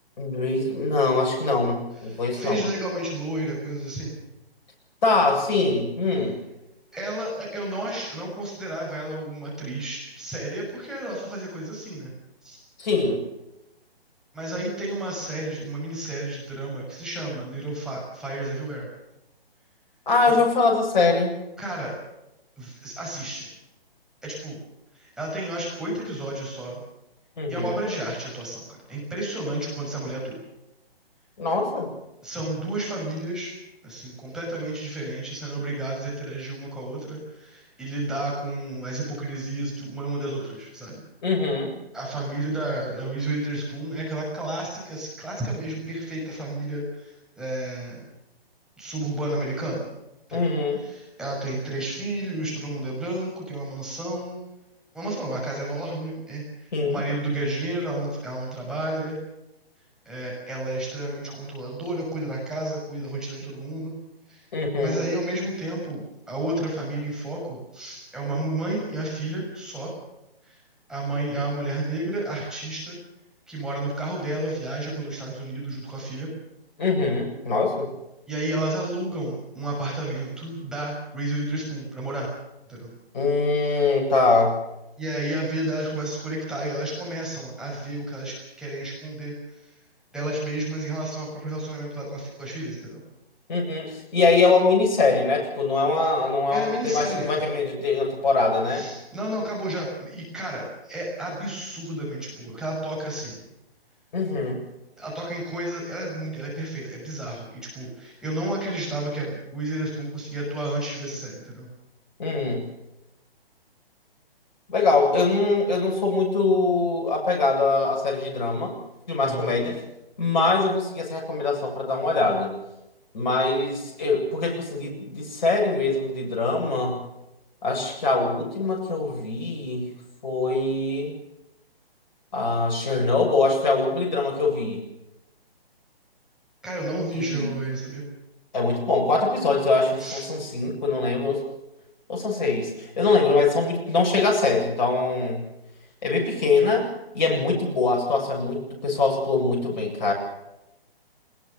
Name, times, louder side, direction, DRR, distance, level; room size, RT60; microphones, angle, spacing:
voice 1, 0.2-2.6 5.0-6.4 12.8-13.2 20.1-21.4 27.4-27.8 31.4-31.9 41.2-41.7 50.3-50.8 56.7-57.0 64.5-65.0 76.8-77.9 83.1-84.6 93.5-98.9 104.1-104.6 112.2-112.6 114.7-118.7 119.1-119.8 120.2-122.6 123.1-127.0 127.6-129.9 130.2-131.1 132.3-134.8 137.1-137.5 138.5-141.4 142.1-145.5 146.0-150.1, left 3 dB, 45° left, 1 dB, 7.9 m, -23 dB
voice 2, 2.0-4.2 6.9-12.1 12.4-12.6 14.3-18.9 20.2-20.3 21.6-22.0 22.6-23.5 24.2-24.6 24.9-26.8 27.5-30.4 32.2-33.5 33.8-41.0 41.9-48.0 48.8-49.9 50.3-50.5 50.8-54.4 54.9-59.2 60.0-64.0 64.3-64.4 64.8-66.0 66.3-69.9 70.4-70.6 70.9-73.0 73.5-76.3 78.3-82.3 82.7-82.9 83.6-83.8 85.0-89.7 90.1-93.0 96.5-97.5 98.7-103.4 105.0-111.7 119.2-119.5 136.6-138.0 140.0-140.3, right 1 dB, ahead, -5 dB, 6.4 m, -31 dB
22.5 x 21.0 x 6.8 m, 0.91 s
figure-of-eight pair, 140°, 30 cm